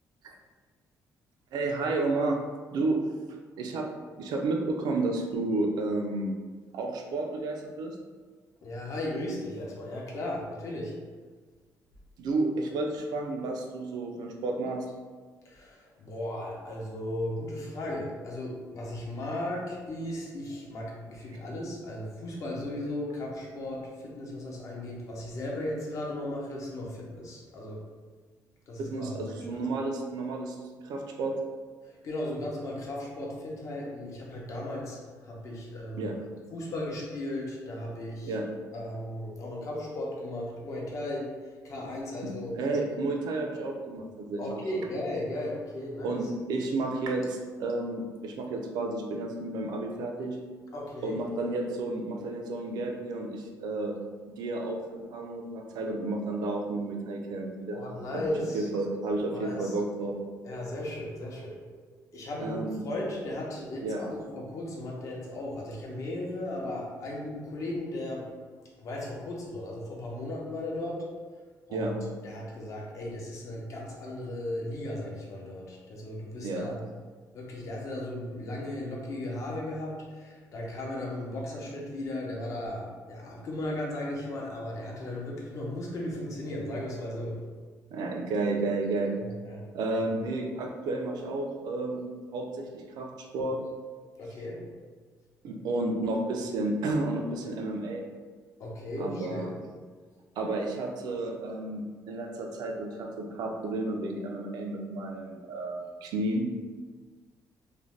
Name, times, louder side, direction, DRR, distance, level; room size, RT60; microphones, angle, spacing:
voice 1, 1.5-2.4 2.7-3.0 3.6-3.9 4.2-6.4 6.7-8.0 12.2-14.9 28.8-30.6 30.8-31.4 36.0-36.2 38.3-38.5 42.2-44.5 46.0-50.4 51.0-54.0 54.3-57.8 58.1-60.2 62.4-62.9 63.8-64.0 71.7-72.0 76.4-76.7 87.9-89.1 89.7-93.6 95.4-98.0 99.0-99.5 100.4-106.5, right 2 dB, 80° right, 2 dB, 0.4 m, -31 dB
voice 2, 8.6-10.9 15.4-27.8 28.7-29.3 32.0-36.1 36.5-38.3 38.7-41.3 41.6-42.5 44.4-46.2 50.7-51.2 57.7-58.7 59.3-59.7 60.4-61.5 62.1-68.3 68.8-71.0 71.7-72.0 72.2-76.8 77.3-87.4 89.2-89.7 89.9-90.1 94.2-94.6 98.6-99.5, left 1 dB, 50° left, -2 dB, 0.6 m, -36 dB
2.6 x 2.1 x 3.1 m, 1.5 s
cardioid pair, 150°, 7 cm